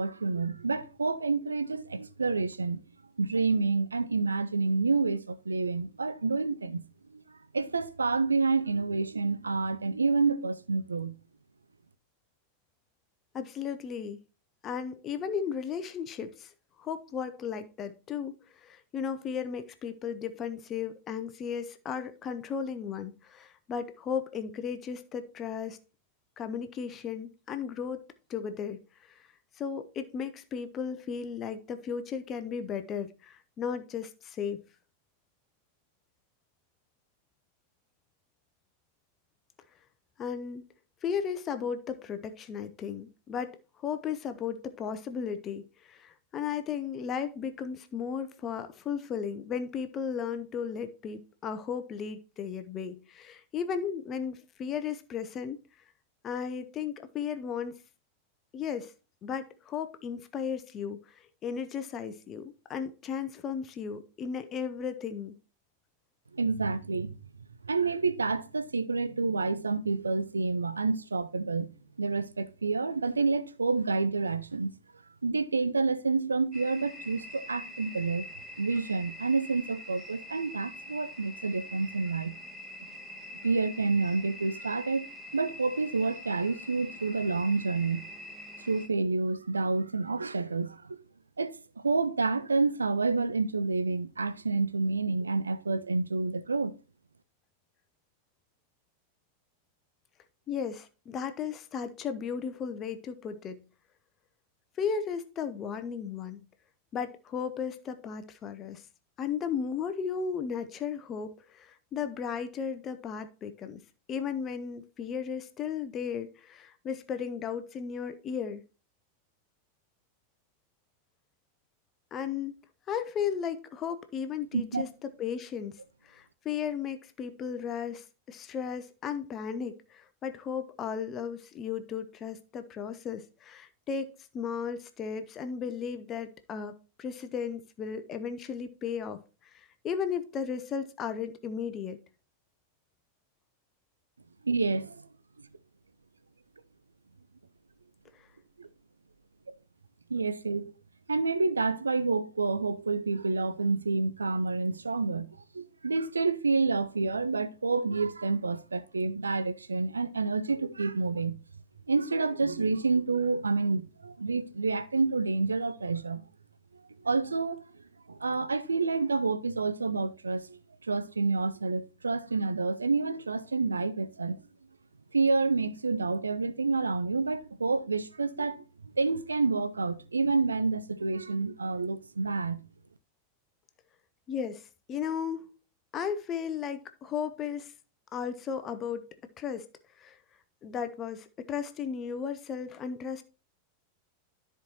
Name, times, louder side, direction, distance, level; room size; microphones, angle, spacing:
voice 1, 0.0-2.8 3.2-6.8 7.5-11.2 66.3-67.2 67.6-71.7 72.0-74.7 75.2-78.3 78.6-82.4 83.4-85.1 85.3-88.0 88.7-91.0 91.4-91.6 91.8-96.7 124.5-124.8 144.4-145.0 148.6-148.7 150.1-150.7 151.1-155.3 155.5-161.4 161.9-166.2 167.0-167.6 168.1-174.4 175.1-178.6 179.0-182.6, right 4 dB, 75° right, 0.5 m, -28 dB
voice 2, 13.3-14.2 14.6-16.5 16.8-25.8 26.4-28.0 28.3-29.3 29.5-34.6 40.2-40.6 41.0-55.6 56.2-57.8 58.5-58.9 59.2-65.3 100.5-103.6 104.8-106.4 106.9-108.8 109.2-113.8 114.1-118.6 122.1-122.5 122.9-136.7 137.0-142.0 148.1-148.3 184.3-185.4 185.9-187.7 188.1-189.0 189.4-189.7 190.0-190.2 190.6-193.2, left 7 dB, 30° left, 0.6 m, -35 dB
sound 1, 76.5-88.9, left 1 dB, 5° right, 2.1 m, -45 dB
13.0 x 4.5 x 2.9 m
figure-of-eight pair, 90°, 0 cm